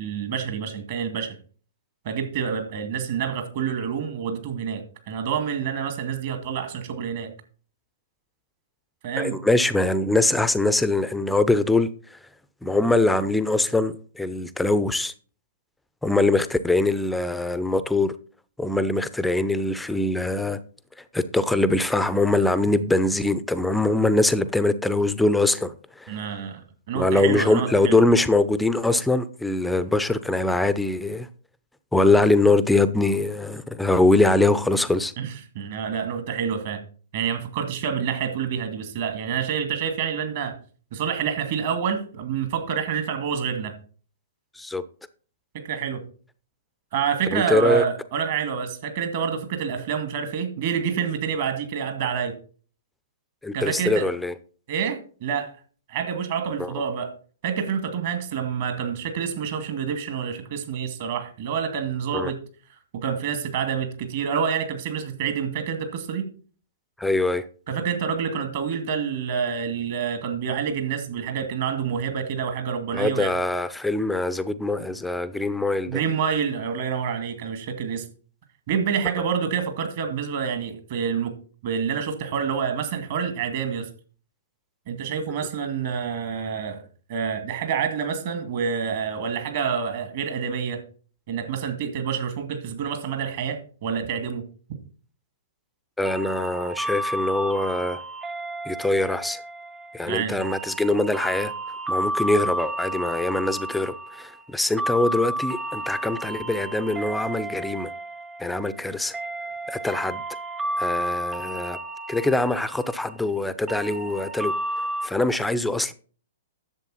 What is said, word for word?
البشري مثلا كان البشري، فجبت الناس النابغه في كل العلوم ووديتهم هناك، انا ضامن ان انا مثلا الناس دي هتطلع احسن شغل هناك. فاهم؟ ماشي، ما يعني الناس احسن، الناس ال- النوابغ دول ما هم اللي عاملين اصلا التلوث، هم اللي مخترعين ال- الموتور، هم اللي مخترعين ال- في ال- الطاقة اللي بالفحم، هم اللي عاملين البنزين. طب ما هم هم الناس اللي بتعمل التلوث دول اصلا. انا ما نقطه لو مش حلوه هم، نقطه لو دول حلوه. مش موجودين اصلا البشر كان هيبقى عادي، ولع لي النار دي يا ابني، هولي عليها وخلاص خلص. لا لا، نقطه حلوه فعلا، يعني ما فكرتش فيها بالناحيه اللي بتقول بيها دي، بس لا يعني انا شايف، انت شايف يعني ان احنا نصلح اللي احنا فيه الاول قبل ما نفكر احنا ننفع نبوظ غيرنا. بالظبط. فكره حلوه. على طب فكره انت ايه آه، رأيك؟ اقول لك حاجة حلوه، بس فاكر انت برضه فكره الافلام ومش عارف ايه، جه جه فيلم تاني بعديه كده عدى عليا. كان فاكر انترستيلر انت؟ ولا ايه؟ ايه لا، حاجه ملوش علاقه ما بالفضاء بقى. فاكر فيلم بتاع توم هانكس لما كان، مش فاكر اسمه شاوشنج ريديمشن ولا مش فاكر اسمه ايه الصراحه، اللي هو اللي كان مم. ظابط وكان في ناس اتعدمت كتير، اللي هو يعني كان بيسيب ناس بتتعدم، فاكر انت القصه دي؟ ايوه ايوه. كان فاكر انت الراجل اللي كان الطويل ده اللي كان بيعالج الناس بالحاجه، كان عنده موهبه كده وحاجه اه ربانيه ده ويعمل. فيلم ذا جود ما ذا جرين مايل ده. جرين مايل، الله ينور عليك، انا مش فاكر الاسم. جه في بالي حاجه برضو كده فكرت فيها بالنسبه يعني في الم... اللي انا شفت حوار اللي هو مثلا حوار الاعدام يا اسطى، انت شايفه مثلا آه، آه، ده حاجه عادله مثلا و- آه، ولا حاجه غير ادميه؟ انك مثلا تقتل بشر مش ممكن تسجنه مثلا مدى الحياه ولا تعدمه؟ انا شايف ان هو يطير احسن. يعني انت يعني لما هتسجنه مدى الحياة، ما هو ممكن يهرب عادي، ما ياما الناس بتهرب. بس انت هو دلوقتي انت حكمت عليه بالاعدام لان هو عمل جريمة، يعني عمل كارثة، قتل حد، آه كده كده عمل حاجة، خطف حد واعتدى عليه وقتله، فانا مش عايزه اصلا.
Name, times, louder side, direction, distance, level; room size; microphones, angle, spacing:
voice 1, 0.0-1.4 2.0-7.3 9.0-9.4 26.1-26.6 26.9-28.0 35.2-36.8 37.1-40.6 40.9-43.7 45.6-46.0 46.9-52.3 53.5-54.1 54.7-55.5 55.9-57.1 57.4-62.4 62.9-66.3 67.7-73.3 75.9-78.0 78.7-81.3 81.6-83.9 84.9-86.8 87.1-90.8 91.3-94.4 100.1-100.4, right 7 dB, 50° right, 2.3 m, -27 dB
voice 2, 9.2-12.2 12.6-15.1 16.0-18.1 18.6-20.6 21.1-26.2 26.9-31.3 31.9-35.1 44.5-44.8 47.3-47.8 53.4-54.3 56.6-56.7 62.1-62.3 67.0-67.5 72.9-76.0 96.0-98.0 98.6-99.4 99.9-101.5 101.9-107.9 108.4-109.2 109.7-110.2 110.8-111.8 112.1-114.5 115.0-115.9, left 2 dB, 5° left, 0.7 m, -23 dB
sound 1, 96.0-115.1, right 1 dB, 15° right, 0.9 m, -32 dB
11.0 x 7.5 x 4.2 m
figure-of-eight pair, 115°, 0 cm